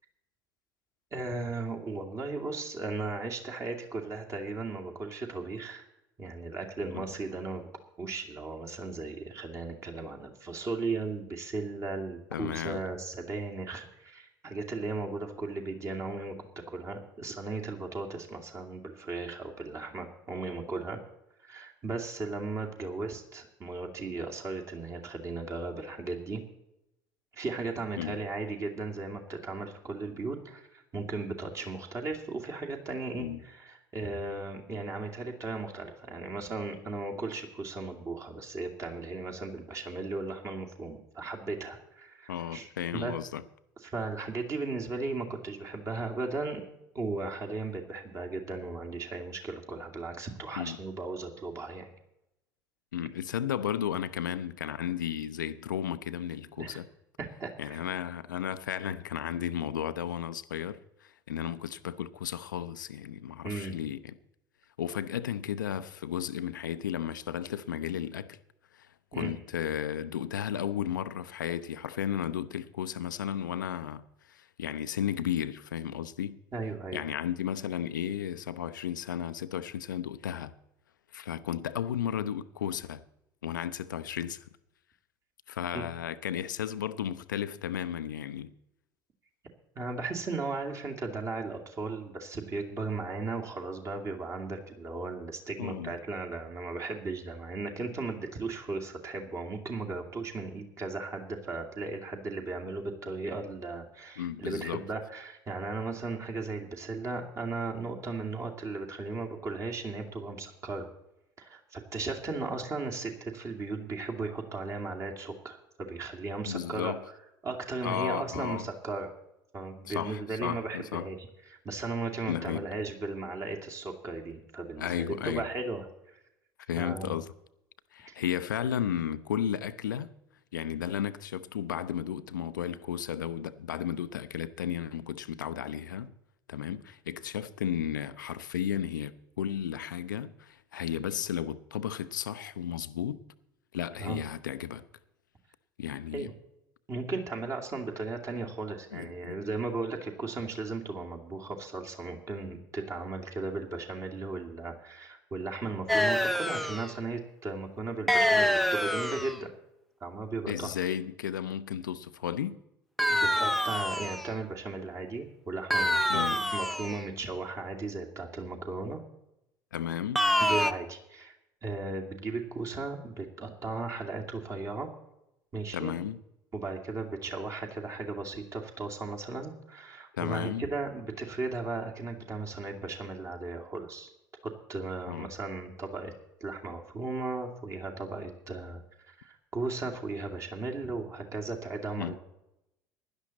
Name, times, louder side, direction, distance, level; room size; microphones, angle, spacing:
voice 1, 1.1-5.8 6.2-7.7 8.0-21.0 21.4-26.4 27.3-43.1 43.8-46.7 46.9-51.9 56.6-56.8 57.2-57.8 63.4-63.8 69.1-69.3 76.5-77.0 85.7-85.8 89.8-110.9 111.4-116.9 117.4-119.1 119.5-126.2 126.8-127.2 128.1-128.2 144.0-144.2 146.1-146.3 146.9-159.5 160.0-160.7 163.1-169.0 170.4-171.3 171.6-174.9 175.5-175.9 176.5-184.1 184.4-186.1 186.4-188.8 189.1-192.2, right 3 dB, 30° right, 2.4 m, -36 dB
voice 2, 12.3-12.8 28.0-28.2 33.2-33.4 42.3-43.4 50.6-50.8 52.9-56.9 57.6-64.1 64.8-68.4 68.7-68.9 69.1-74.0 74.3-76.4 76.9-80.5 81.1-83.0 83.4-84.4 85.5-88.5 95.6-95.9 104.2-104.8 116.4-117.0 117.8-118.7 119.8-121.1 122.3-122.6 124.8-125.5 126.7-127.3 127.9-130.1 130.5-136.1 136.5-143.2 143.7-144.8 145.8-146.3 148.9-149.4 160.5-162.6 166.1-166.4 169.7-170.2 175.7-176.2 180.1-180.7 185.1-185.3 192.0-192.1, left 10 dB, 75° left, 0.6 m, -34 dB
Synth descending tones glitchy, 155.9-156.9 158.1-159.4 163.0-164.3 165.7-167.0 170.1-170.7, left 1 dB, ahead, 0.6 m, -26 dB
16.0 x 11.5 x 4.1 m
figure-of-eight pair, 65°, 11 cm